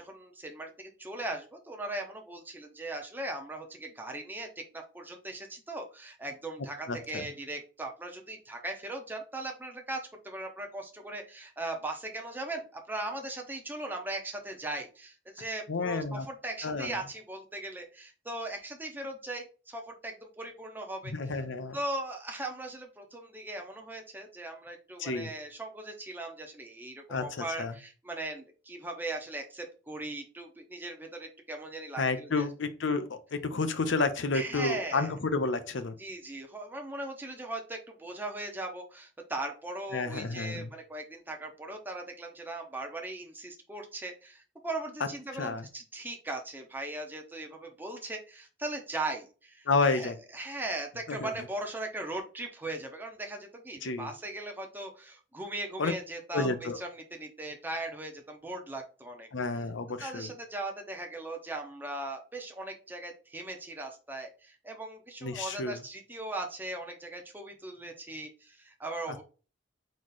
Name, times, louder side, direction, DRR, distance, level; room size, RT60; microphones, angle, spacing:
voice 1, 0.0-21.1 21.7-32.5 34.3-35.1 36.0-59.3 60.0-69.2, right 2 dB, 10° right, 2 dB, 0.7 m, -39 dB
voice 2, 6.9-7.2 15.7-16.3 16.6-17.0 21.0-21.8 25.0-25.3 27.1-27.7 32.0-36.0 39.9-40.7 45.3-45.7 49.7-50.2 51.1-51.3 53.8-54.1 55.8-55.9 56.3-56.8 59.3-60.3 65.2-65.8, left 3 dB, 75° left, 10 dB, 0.7 m, -30 dB
4.1 x 3.1 x 3.9 m, 0.35 s
head